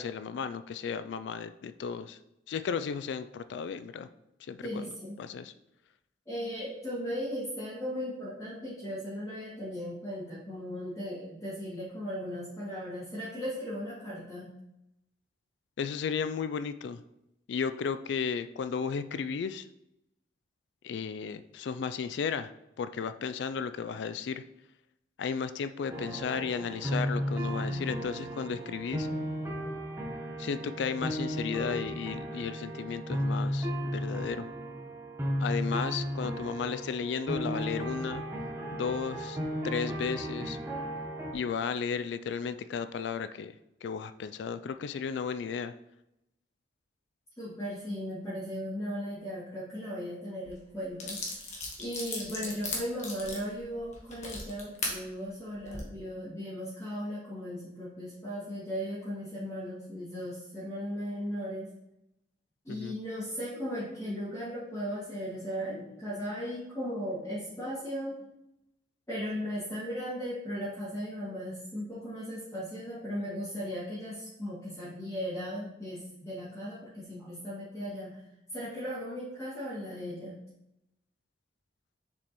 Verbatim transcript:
de la mamá, no que sea mamá de, de todos. Si es que los hijos se han portado bien, ¿verdad? Siempre y Sí, cuando sí. pase eso. Eh, tú me dijiste algo muy importante y yo eso no lo había tenido en cuenta, como de decirle como algunas palabras. ¿Será que le escribo una carta? Eso sería muy bonito. Y yo creo que cuando vos escribís, eh, sos más sincera, porque vas pensando lo que vas a decir. Hay más tiempo de pensar y analizar lo que uno va a decir. Entonces, cuando escribís, siento que hay más sinceridad y, y el sentimiento es más verdadero. Además, cuando tu mamá la esté leyendo, la va a leer una, dos, tres veces y va a leer literalmente cada palabra que, que vos has pensado. Creo que sería una buena idea. Súper, sí, me parece una buena idea, creo que la voy a tener en cuenta. Y bueno, yo con mi mamá no vivo con ella, yo vivo sola, vivo- vivimos cada una como en su propio espacio, ella vive con mis hermanos, mis dos hermanos menores, y Ujú. no sé como en qué lugar lo puedo hacer, o sea, en casa hay como espacio, pero no es tan grande, pero la casa de mi mamá es un poco más espaciosa, pero me gustaría que ella s- como que saliera des- de la casa porque siempre está metida allá. ¿Será que lo hago en mi casa o en la de ella?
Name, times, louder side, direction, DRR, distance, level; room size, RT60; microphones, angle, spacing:
voice 1, 0.0-2.2 2.5-4.1 4.5-4.9 5.2-5.5 15.8-17.0 17.5-19.7 20.8-22.5 22.8-24.4 25.2-29.1 30.4-34.5 35.4-38.2 38.7-39.4 39.6-40.6 41.3-43.6 43.8-45.7 62.7-62.9, left 6 dB, 75° left, 12 dB, 0.3 m, -34 dB
voice 2, 4.6-5.2 6.3-14.5 47.4-61.6 62.6-68.2 69.1-78.2 78.5-80.3, equal, 15° left, -12 dB, 2.2 m, -37 dB
sound 1, 25.9-41.3, equal, 15° right, 1.1 m, -34 dB
sound 2, 50.5-50.6 51.0-55.0 55.5-55.8, left 3 dB, 40° left, 1.3 m, -37 dB
6.9 x 5.1 x 3.1 m, 0.87 s
head